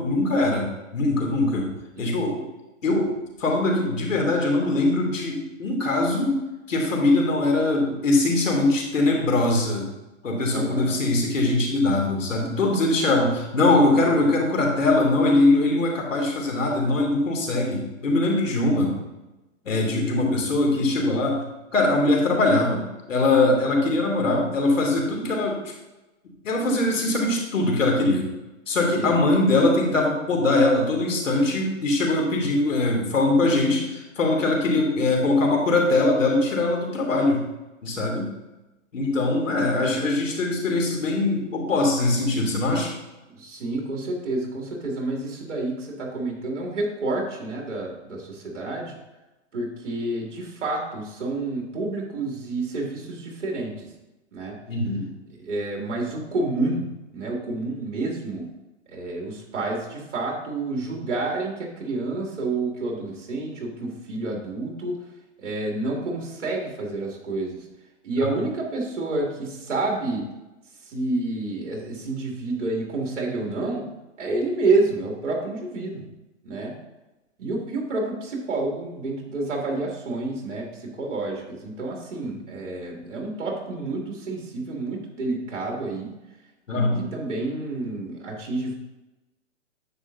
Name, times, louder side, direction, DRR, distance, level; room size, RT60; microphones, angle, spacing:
voice 1, 0.0-1.7 2.0-2.4 2.8-6.4 6.7-9.9 10.2-18.9 19.6-21.4 21.7-22.8 23.1-25.7 26.4-28.3 28.7-37.4 37.8-38.3 38.9-42.9 54.7-55.1 86.7-87.0, left 2 dB, 85° left, 0 dB, 2.6 m, -22 dB
voice 2, 2.0-2.3 10.5-11.0 29.0-29.1 37.9-38.1 43.3-49.0 49.5-53.9 54.3-54.6 55.4-58.4 58.9-65.0 65.4-67.7 68.0-70.3 70.8-73.9 74.2-76.0 76.4-76.7 77.4-86.1 86.7-88.7, right 2 dB, 70° right, -1 dB, 2.6 m, -29 dB
9.6 x 7.3 x 2.7 m, 1.0 s
hypercardioid pair, 150°, 38 cm